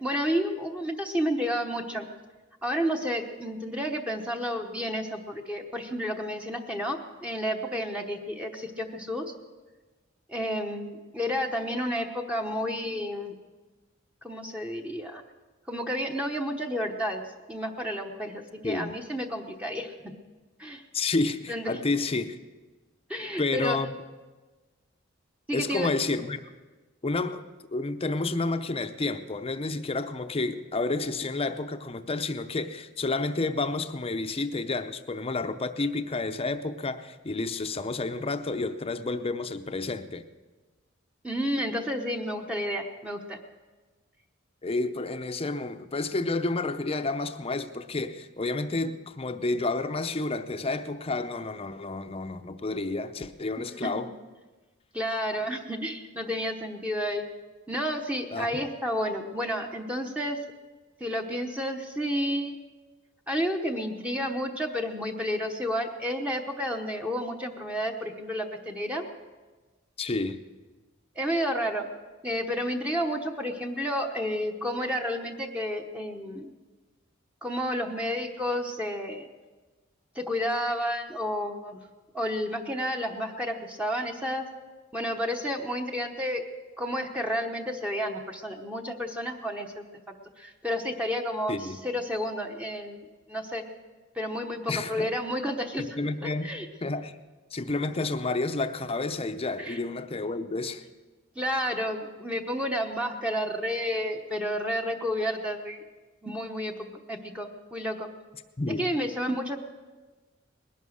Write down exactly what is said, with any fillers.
Bueno, a mí un momento sí me intrigaba mucho. Ahora no sé, mm, tendría que pensarlo bien eso, porque, por ejemplo, lo que mencionaste, ¿no? En la época en la que existió Jesús, eh, era también una época muy, ¿cómo se diría? Como que había- no había muchas libertades, y más para las mujeres, así que a mí Sí, se me complicaría. sí, a ti Tendré- sí. Pero Pero sí que es te iba como a decir. decir, bueno, una, un- tenemos una máquina del tiempo, no es ni siquiera como que haber existido en la época como tal, sino que solamente vamos como de visita y ya nos ponemos la ropa típica de esa época y listo, estamos ahí un rato y otra vez volvemos al presente. Mm, entonces sí, me gusta la idea, me gusta. Eh, por- en ese momento, pues es que yo, yo me refería era más como a eso, porque obviamente como de yo haber nacido durante esa época, no, no, no, no, no, no, no podría, sería un esclavo. Claro, no tenía sentido ahí. No, sí, ahí Ajá. está bueno. Bueno, entonces, si lo pienso así, algo que me intriga mucho, pero es muy peligroso igual, es la época donde hubo muchas enfermedades, por ejemplo, la peste negra. Sí, Es medio raro, eh, pero me intriga mucho, por ejemplo, eh, cómo era realmente que, em, cómo los médicos se se cuidaban o, o el- más que nada las máscaras que usaban, esas, bueno, me parece muy intrigante cómo es que realmente se veían las personas, muchas personas con ese artefacto, pero sí, estaría como sí. cero segundos, en, no sé, pero muy, muy poco, porque era muy contagioso. Simplemente, simplemente asomarías la cabeza y ya, y de una te devuelves. Claro, me pongo una máscara re, pero re recubierta, así, muy, muy épico, épico, muy loco. Es que Sí. me llama mucho,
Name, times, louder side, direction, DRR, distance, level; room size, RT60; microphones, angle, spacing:
voice 1, 0.0-2.1 2.6-9.3 10.3-13.3 14.2-15.2 15.7-17.2 17.5-20.1 20.6-20.8 21.5-21.8 23.1-23.8 25.5-25.9 41.2-43.4 53.8-54.0 54.9-57.3 57.7-60.4 61.0-62.6 63.3-69.0 71.2-71.9 72.2-76.5 77.4-79.3 80.1-81.8 82.1-84.4 84.9-86.4 86.8-89.8 90.4-93.6 94.1-95.8 96.2-96.7 99.6-99.8 101.4-105.8 106.2-108.1 108.8-109.6, equal, 5° right, 3 dB, 0.9 m, -31 dB
voice 2, 20.9-22.4 23.4-23.9 25.5-26.4 27.0-27.4 27.7-40.2 44.6-54.1 58.3-58.7 70.0-70.4 91.5-91.8 94.7-95.1 95.8-96.5 96.8-97.1 97.5-100.8 108.6-108.9, left 3 dB, 30° left, 9 dB, 0.7 m, -30 dB
20.0 x 11.0 x 6.4 m, 1.3 s
head